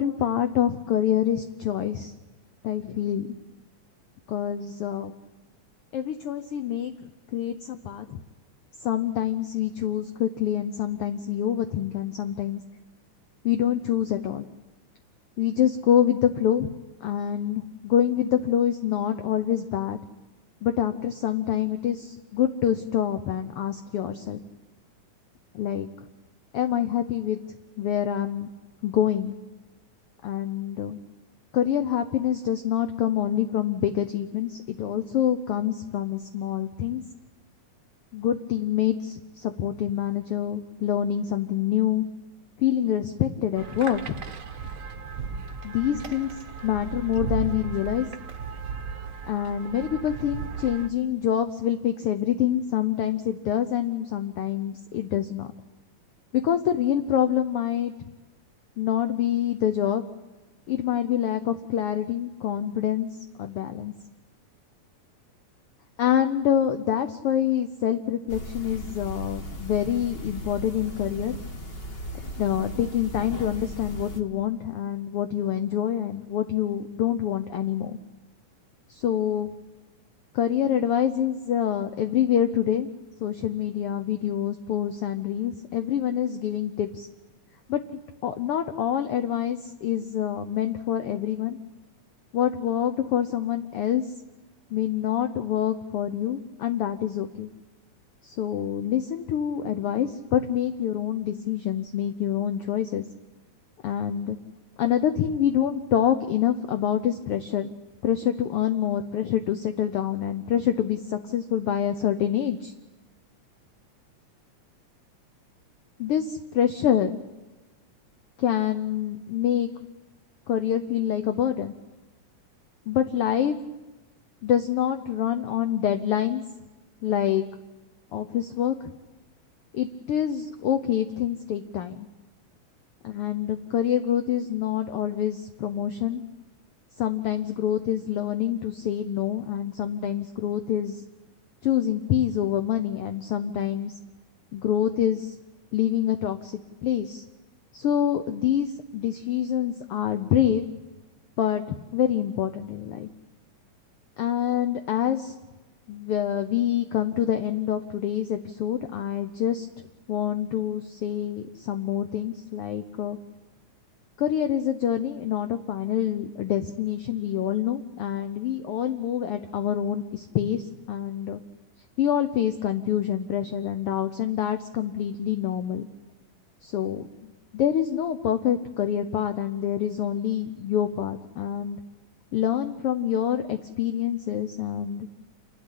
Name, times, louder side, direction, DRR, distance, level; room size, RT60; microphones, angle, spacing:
voice 1, 0.0-2.1 2.6-3.3 4.3-5.1 5.9-6.9 7.3-8.2 8.8-12.6 13.4-14.5 15.4-16.7 17.0-20.0 20.6-24.4 25.5-25.9 26.5-27.4 27.8-28.5 28.8-29.4 30.2-31.0 31.5-37.0 38.1-42.0 42.6-44.2 45.6-46.3 46.6-48.1 49.2-55.5 56.3-57.9 58.8-60.0 60.7-63.1 63.4-63.9 66.0-71.4 72.4-78.0 78.9-79.5 80.3-82.9 83.2-87.1 87.7-87.8 88.2-91.6 92.3-94.0 94.7-97.5 98.2-103.0 103.8-104.4 104.8-107.7 108.0-112.7 116.0-117.2 118.4-119.7 120.5-121.7 122.9-123.6 124.4-126.4 127.0-127.4 128.1-128.9 129.7-132.1 133.0-136.2 137.0-141.0 141.6-143.9 144.5-145.4 145.7-147.2 147.7-150.7 151.4-153.1 154.2-155.3 155.9-159.7 160.1-163.2 164.2-171.4 172.0-175.9 176.6-181.8 182.3-185.1, left 10 dB, 70° left, 9 dB, 1.4 m, -26 dB
sound 1, 43.6-50.9, right 5 dB, 55° right, 0.8 m, -35 dB
sound 2, 68.3-74.2, equal, 45° left, 0.8 m, -37 dB
28.0 x 12.5 x 10.0 m, 1.2 s
omnidirectional pair, 3.4 m